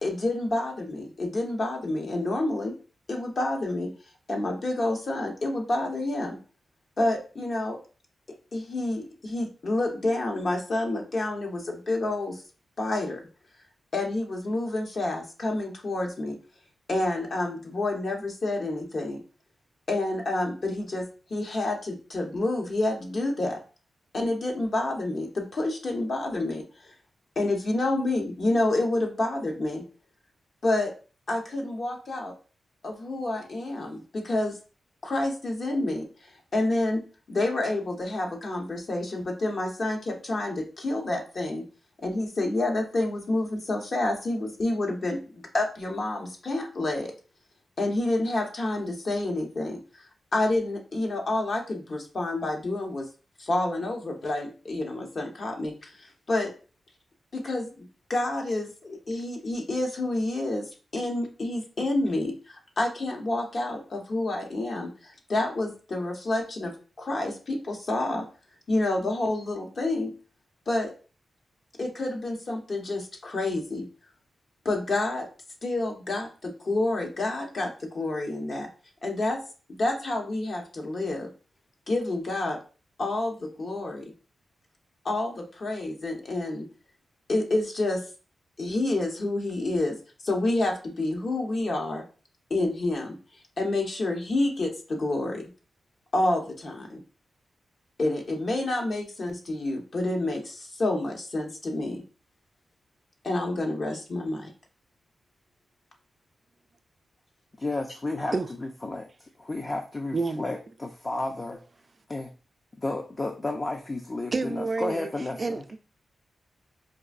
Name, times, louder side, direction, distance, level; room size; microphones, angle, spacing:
voice 1, 0.0-2.7 3.1-3.9 4.3-6.4 7.0-7.8 8.5-12.4 12.8-13.2 13.9-16.4 16.9-19.2 19.9-23.6 24.1-26.9 27.4-29.8 30.6-30.9 31.3-32.3 32.8-34.6 35.0-36.0 36.5-37.0 37.3-41.6 42.0-47.1 47.8-50.1 50.3-53.1 53.4-56.5 57.3-60.7 60.9-68.3 68.7-70.1 70.7-70.9 71.8-73.9 74.6-75.3 75.6-78.7 79.0-79.4 79.7-81.3 81.9-82.6 83.0-84.1 85.0-86.7 87.3-88.0 88.6-90.0 90.2-92.0 92.5-93.2 93.6-95.4 96.1-97.0 98.0-102.0 103.2-104.5, left 2 dB, 55° left, 0.9 m, -28 dB
voice 2, 107.6-108.3 108.6-111.6 112.1-112.3 112.8-115.6, left 2 dB, 35° left, 0.4 m, -32 dB
voice 3, 110.1-110.4 114.3-115.1 115.4-115.8, right 3 dB, 40° right, 0.3 m, -28 dB
4.7 x 2.6 x 2.4 m
cardioid pair, 70°, 0 cm